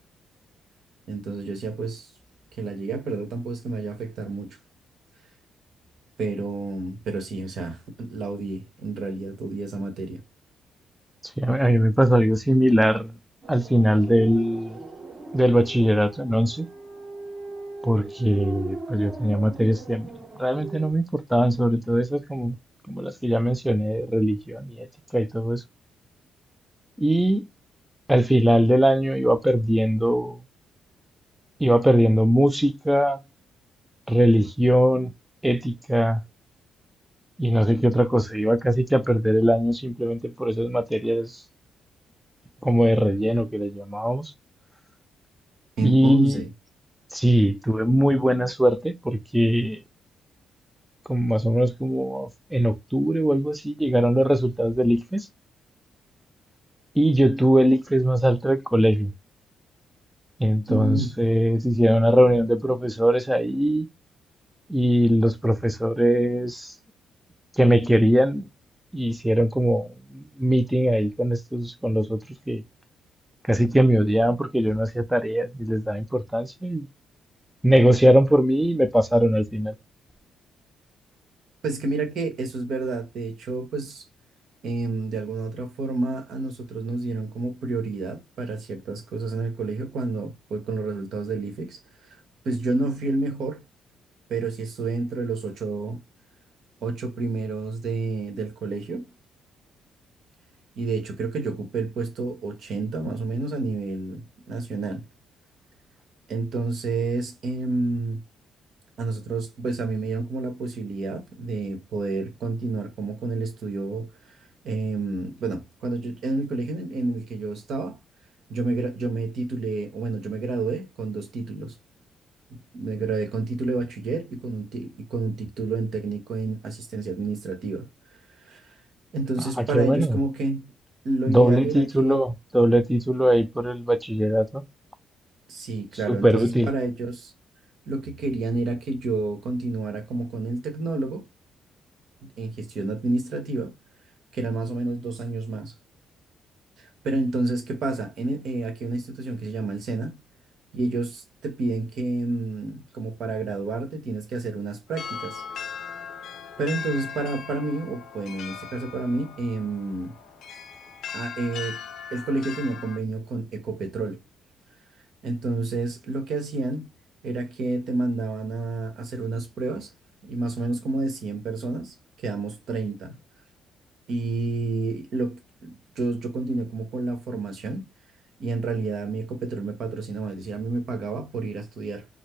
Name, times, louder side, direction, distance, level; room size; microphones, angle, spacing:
voice 1, 1.1-2.1 2.6-4.6 6.2-10.2 45.8-46.5 60.7-61.1 81.6-84.0 84.6-91.8 92.4-93.6 94.3-96.0 96.8-99.1 100.8-105.1 106.3-108.2 109.0-114.1 114.6-118.0 118.5-121.8 122.7-127.9 128.4-128.7 129.1-130.7 131.0-132.2 135.5-137.3 137.9-141.2 142.2-143.7 144.3-145.7 146.8-150.2 150.7-155.4 156.6-160.2 161.1-161.8 162.1-164.2 165.2-166.9 167.2-169.9 170.2-173.2 174.1-177.9 178.4-182.1, right 3 dB, 70° right, 1.2 m, -29 dB
voice 2, 11.2-13.1 13.5-14.8 15.3-16.7 17.8-20.1 20.4-22.5 22.9-24.9 25.1-25.6 27.0-27.5 28.1-30.4 31.6-33.2 34.1-35.1 35.4-36.2 37.4-41.4 42.6-44.3 45.8-46.4 47.1-49.8 51.1-55.3 57.0-59.1 60.4-63.9 64.7-66.7 67.6-68.5 68.9-72.2 72.5-72.6 73.5-76.9 77.6-79.7 129.6-130.2 131.3-134.6 136.1-136.7, equal, 5° right, 0.4 m, -21 dB
sound 1, 13.4-20.9, right 3 dB, 40° right, 1.9 m, -39 dB
sound 2, 154.9-163.0, left 7 dB, 70° left, 0.5 m, -38 dB
4.0 x 2.1 x 3.2 m
cardioid pair, 90°, 0 cm